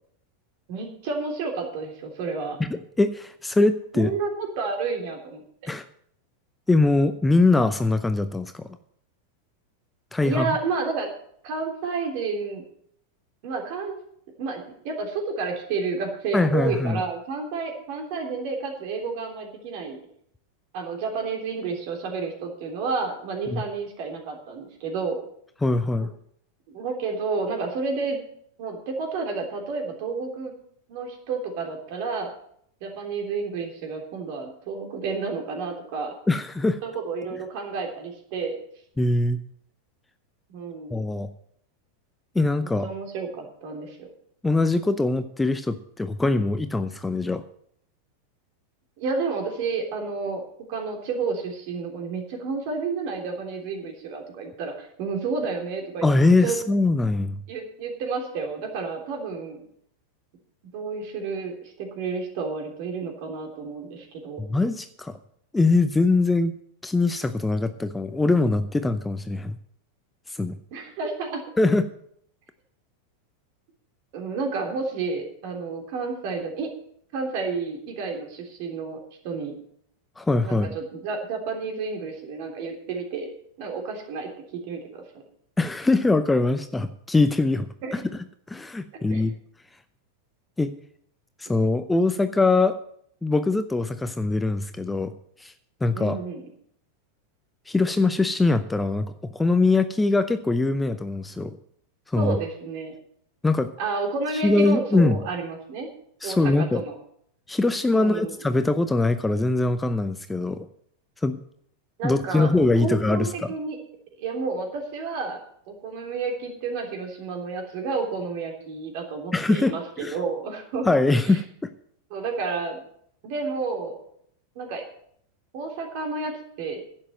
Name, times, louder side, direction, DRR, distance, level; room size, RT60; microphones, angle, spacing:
voice 1, 0.7-2.6 3.9-5.4 10.2-11.1 11.4-12.6 13.4-14.0 14.4-20.0 20.7-25.2 26.7-28.2 28.6-30.5 30.9-32.3 32.8-36.1 36.8-38.6 40.5-41.0 42.6-44.1 49.0-50.4 50.7-56.6 57.5-59.6 60.7-64.4 70.7-71.4 74.1-76.7 77.1-79.0 79.2-79.6 80.4-83.3 83.6-85.0 87.8-88.0 89.1-89.2 95.9-96.5 102.2-102.9 103.8-105.9 106.2-107.0 107.9-108.3 112.0-113.8 114.2-115.4 115.7-120.9 121.3-121.4 122.1-122.8 123.2-123.9 124.6-124.8 125.5-126.3 126.6-126.8, right 4 dB, 55° right, 3 dB, 3.3 m, -30 dB
voice 2, 2.6-4.1 5.7-5.8 6.7-8.7 10.1-10.6 16.3-17.0 23.5-23.6 25.6-26.1 36.3-36.8 39.0-39.4 40.9-41.3 42.3-42.9 44.4-47.4 56.0-57.4 64.4-65.2 65.5-66.5 66.8-69.6 70.3-70.5 71.6-71.8 80.2-80.7 85.6-88.0 88.5-89.3 90.6-90.7 91.4-92.8 93.2-95.1 95.4-95.5 95.8-96.2 97.7-101.6 102.1-102.4 103.4-103.7 104.3-105.2 106.2-106.8 107.5-110.7 111.2-111.4 112.0-113.5 119.3-120.2 120.9-121.4, left 2 dB, 10° left, 10 dB, 0.7 m, -22 dB
11.0 x 7.5 x 7.8 m, 0.68 s
figure-of-eight pair, 90°, 0 cm